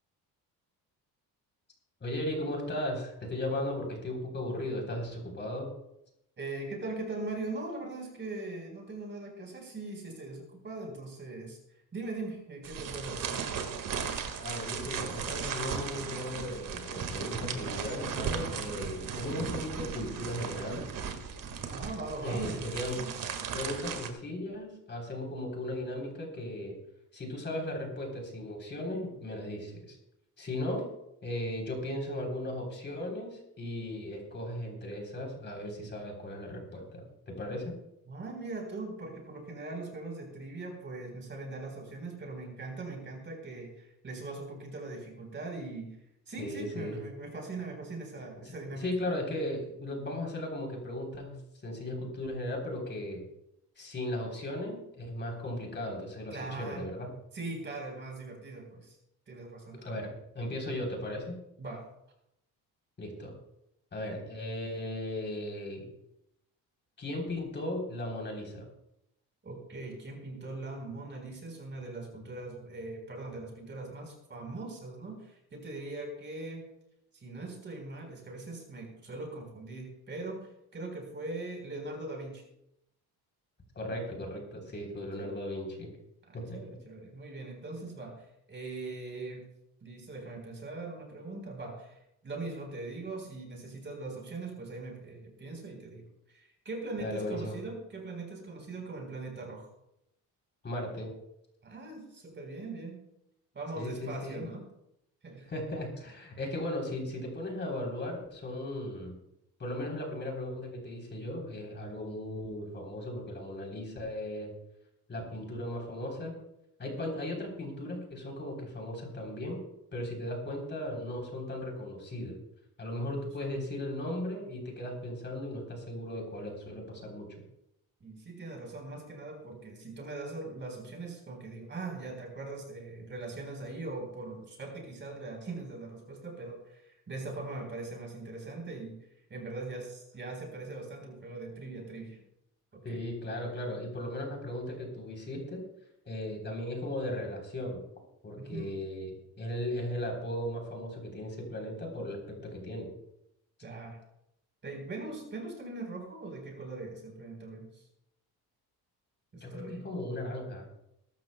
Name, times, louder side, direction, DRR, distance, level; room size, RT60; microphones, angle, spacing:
voice 1, 2.0-5.7 14.4-20.8 22.2-23.0 23.5-26.7 27.1-30.0 30.4-30.8 31.2-37.8 46.4-47.0 48.4-51.4 51.6-53.2 53.8-57.1 59.8-60.1 60.3-61.4 63.0-63.3 63.9-65.9 67.0-68.7 83.8-85.9 86.3-86.8 97.0-97.6 100.6-101.1 103.8-104.5 105.5-109.2 109.6-114.5 115.1-116.4 116.8-119.6 119.9-122.3 122.8-127.3 142.8-145.6 146.1-147.8 148.2-152.9 159.4-160.6, left 1 dB, 30° left, 0 dB, 3.5 m, -36 dB
voice 2, 6.4-11.6 11.9-13.5 21.7-23.1 38.1-46.0 46.3-48.9 56.3-56.9 57.3-59.0 59.3-59.8 61.6-61.9 69.4-76.7 77.1-82.4 85.2-85.3 86.3-89.5 89.8-99.7 101.6-103.0 103.5-104.6 105.2-105.5 128.0-139.0 139.3-142.2 142.7-143.1 148.4-148.7 153.6-154.0 154.6-157.8 159.3-159.8, right 2 dB, 30° right, 2 dB, 4.0 m, -41 dB
sound 1, 12.6-24.1, right 7 dB, 60° right, 1.8 m, -36 dB
21.5 x 13.0 x 2.2 m, 0.81 s
cardioid pair, 140°, 38 cm